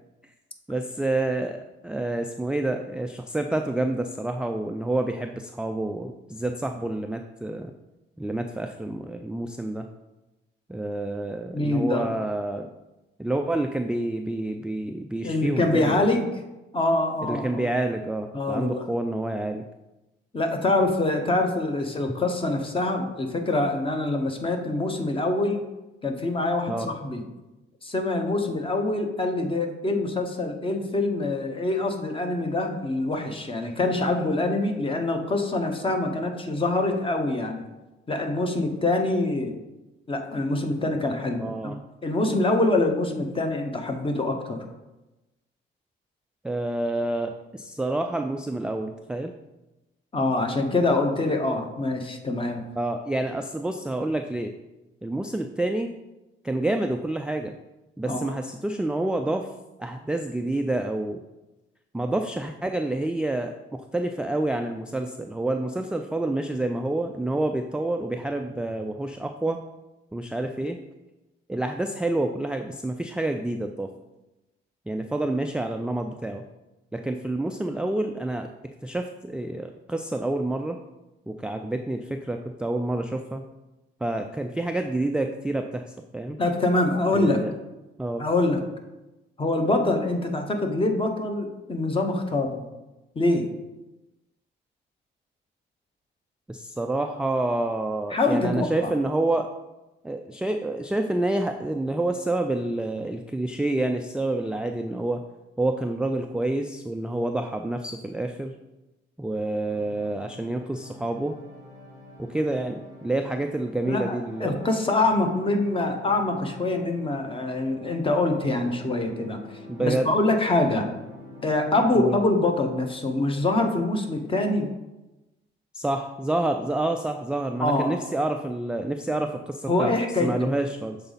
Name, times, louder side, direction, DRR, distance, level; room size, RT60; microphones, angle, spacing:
voice 1, 0.7-7.7 8.2-9.9 10.7-12.7 13.2-16.1 17.2-19.6 26.7-26.9 41.4-41.8 46.4-49.3 52.8-54.5 55.0-55.9 56.4-57.5 58.0-59.5 59.8-61.2 61.9-69.6 70.1-70.8 71.5-73.9 74.9-76.4 76.9-78.5 78.8-80.8 81.3-83.4 84.0-85.9 86.1-86.4 87.1-87.5 88.0-88.3 96.5-99.5 100.0-105.2 105.6-108.5 109.2-111.4 112.2-114.7 119.7-120.1 121.9-122.2 125.7-129.9 130.2-131.0, right 2 dB, 5° right, 4 dB, 0.3 m, -28 dB
voice 2, 11.5-12.1 15.2-16.3 16.7-17.7 18.3-18.8 20.3-25.6 26.0-27.2 27.8-37.7 38.1-39.6 40.1-44.6 50.1-52.6 58.0-58.3 86.4-87.4 88.2-88.6 89.4-92.6 93.1-93.5 98.1-98.9 113.8-119.4 119.8-120.9 121.4-124.7 127.6-127.9 129.7-130.5, left 2 dB, 25° left, 4 dB, 1.0 m, -25 dB
sound 1, 109.7-121.8, left 2 dB, 80° left, 2.1 m, -46 dB
6.7 x 4.0 x 4.0 m, 1.0 s
cardioid pair, 90°, 20 cm